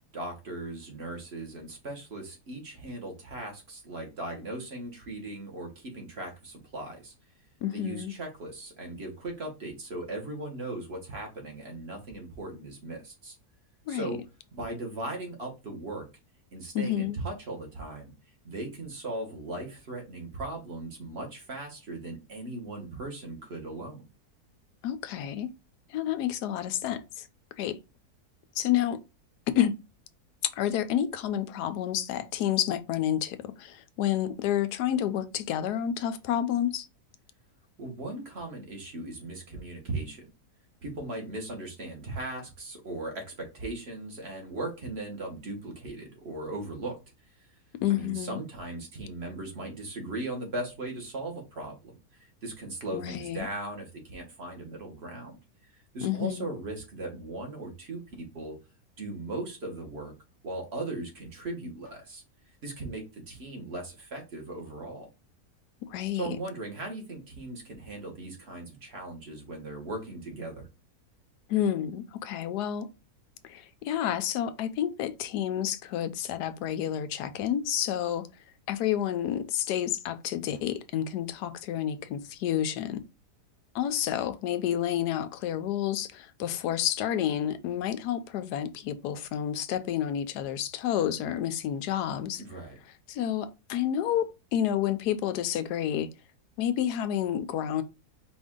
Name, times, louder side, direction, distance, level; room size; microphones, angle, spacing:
voice 1, 0.1-7.1 7.7-13.4 13.9-14.2 14.5-16.1 16.5-18.1 18.4-24.0 37.8-40.3 40.8-47.0 47.9-51.9 52.2-55.4 55.7-58.6 59.0-60.1 60.4-62.2 62.6-65.1 66.1-70.7 92.4-92.8, right 2 dB, 40° right, 1.5 m, -38 dB
voice 2, 7.6-8.1 13.9-14.1 16.7-17.2 24.8-25.5 25.9-27.3 27.6-27.8 28.6-29.0 29.5-29.8 30.5-36.9 47.7-48.4 52.9-53.5 56.0-56.5 65.9-66.3 71.5-72.9 73.4-78.3 78.7-83.0 83.7-92.4 93.1-96.1 96.6-97.8, left 10 dB, 85° left, 1.2 m, -29 dB
4.9 x 2.6 x 3.6 m
omnidirectional pair, 1.7 m